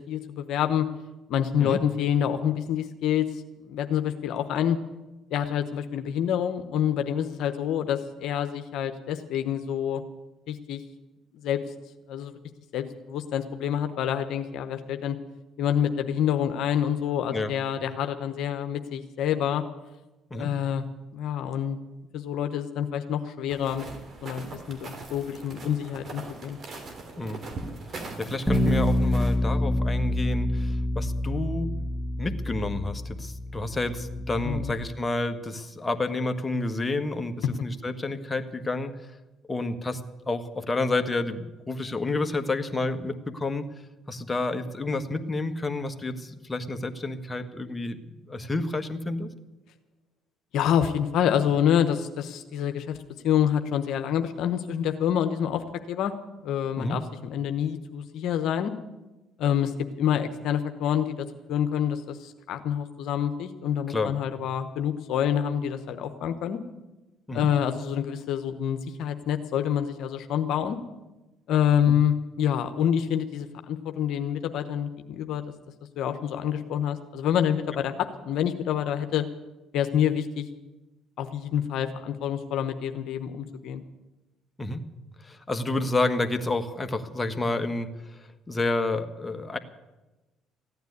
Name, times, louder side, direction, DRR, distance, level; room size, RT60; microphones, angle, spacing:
voice 1, 0.1-0.9 1.3-4.8 5.3-10.0 10.5-10.8 11.4-11.6 12.1-12.3 12.7-15.2 15.6-19.6 20.3-20.9 21.1-21.8 22.1-23.9 24.2-26.6 34.4-34.7 50.5-53.0 53.2-56.1 56.4-58.7 59.4-66.6 67.3-70.8 71.5-75.4 76.0-79.3 79.7-80.5 81.2-83.8, left 9 dB, 70° left, 8 dB, 0.9 m, -27 dB
sound 1, 23.5-29.4, right 3 dB, 50° right, 3.2 m, -41 dB
voice 2, 27.9-31.7 32.2-38.9 39.5-40.0 40.3-43.6 44.1-49.3 56.8-57.0 63.9-64.1 67.3-67.5 84.6-84.8 85.2-89.6, left 2 dB, 20° left, 6 dB, 1.4 m, -30 dB
Bass guitar, 28.5-34.7, left 1 dB, 10° right, 1.5 m, -27 dB
15.0 x 9.4 x 9.5 m, 1.1 s
supercardioid pair, 75°, 0 cm